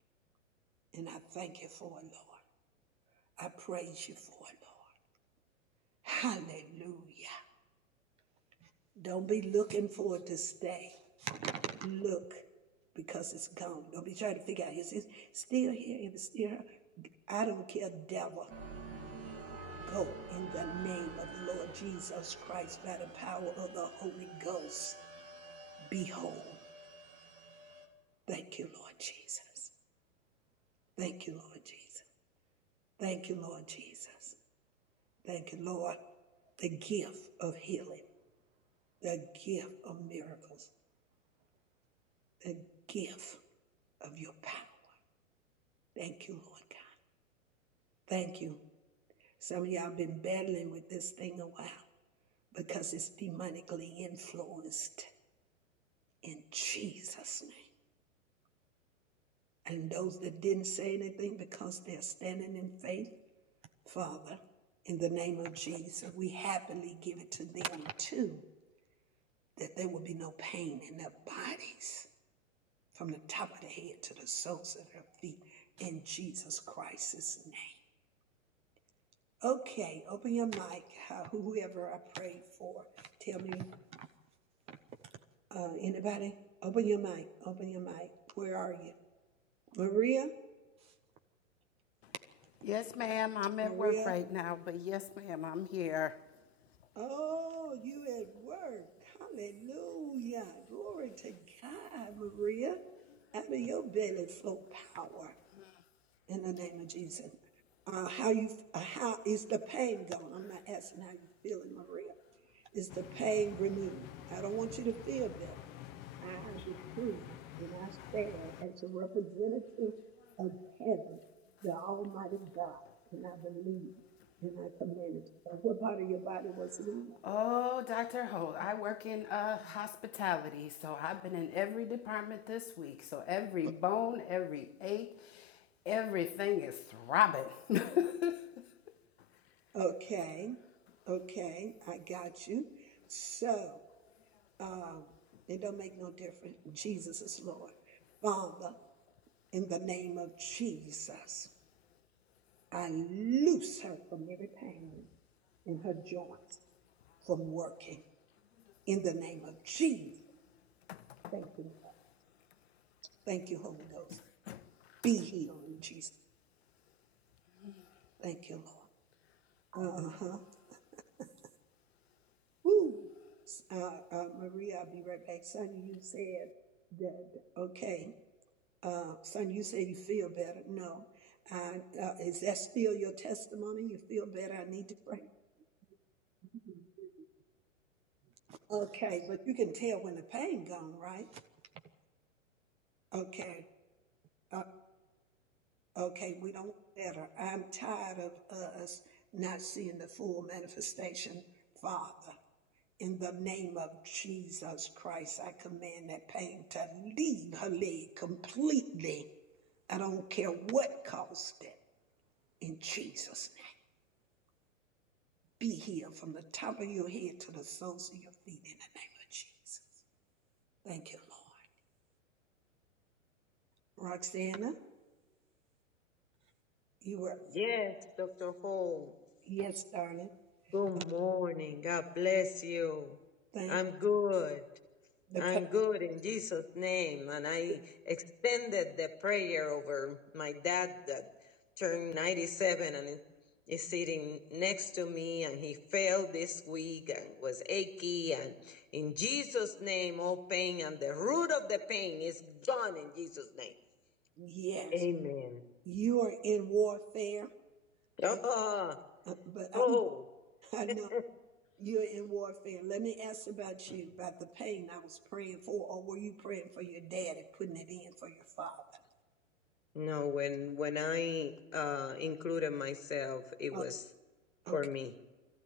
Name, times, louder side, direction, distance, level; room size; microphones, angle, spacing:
voice 1, 0.9-2.4 3.4-4.9 6.0-7.4 8.6-8.7 9.0-12.4 13.0-18.5 19.8-24.9 25.8-26.6 28.3-29.7 31.0-32.0 33.0-34.3 35.2-36.0 36.6-38.0 39.0-40.7 42.4-42.6 42.9-43.4 44.0-44.7 46.0-46.9 48.1-48.6 49.4-51.8 52.5-55.1 56.2-57.7 59.6-63.1 63.9-64.4 64.9-68.4 69.6-72.1 72.9-77.8 79.4-83.7 83.9-84.1 84.7-84.8 85.5-86.4 86.6-88.1 88.4-88.9 89.7-90.4 93.6-94.1 97.0-102.8 103.3-105.3 106.3-107.3 107.9-112.1 112.7-115.6 116.2-120.0 120.4-121.2 121.6-122.8 123.1-123.9 124.4-127.2 139.7-140.6 141.1-143.8 144.6-145.1 145.5-148.7 149.5-151.5 152.7-155.1 155.7-156.6 157.2-158.0 158.9-160.1 161.3-161.9 163.3-164.2 165.0-166.1 168.2-168.9 169.7-170.4 170.7-171.3 172.6-173.1 173.5-176.5 176.9-177.3 177.6-178.1 178.8-185.2 186.7-187.1 188.5-191.2 193.1-193.6 194.5-194.6 195.9-199.0 199.3-201.4 201.8-202.4 203.0-209.3 209.9-211.7 212.6-213.7 215.6-219.8 220.8-221.7 224.0-224.8 227.0-227.4 229.5-230.3 233.5-233.8 235.3-235.6 254.4-254.9 255.9-257.5 258.3-258.4 259.3-260.0 260.6-261.1 261.8-268.8 273.7-273.8 274.7-274.8, right 8 dB, 15° right, 0.6 m, -39 dB
sound 1, 18.5-27.9, right 3 dB, 35° right, 3.1 m, -49 dB
voice 2, 92.6-96.2 105.5-105.8 127.2-135.6 135.8-138.7 160.9-161.3 164.1-165.0 167.6-167.9, left 11 dB, 50° left, 1.1 m, -36 dB
sound 2, 112.9-118.6, left 12 dB, 25° left, 0.9 m, -49 dB
voice 3, 227.5-229.2 230.7-233.2 233.7-234.6 235.4-237.8 238.1-238.2 238.4-241.3 241.8-243.2 243.7-253.7 254.9-255.6 258.2-259.0 259.7-260.2 260.9-261.2 263.9-264.0 270.0-274.0 274.7-275.1, left 6 dB, 70° left, 1.7 m, -35 dB
21.0 x 14.5 x 9.1 m
figure-of-eight pair, 110°, 39 cm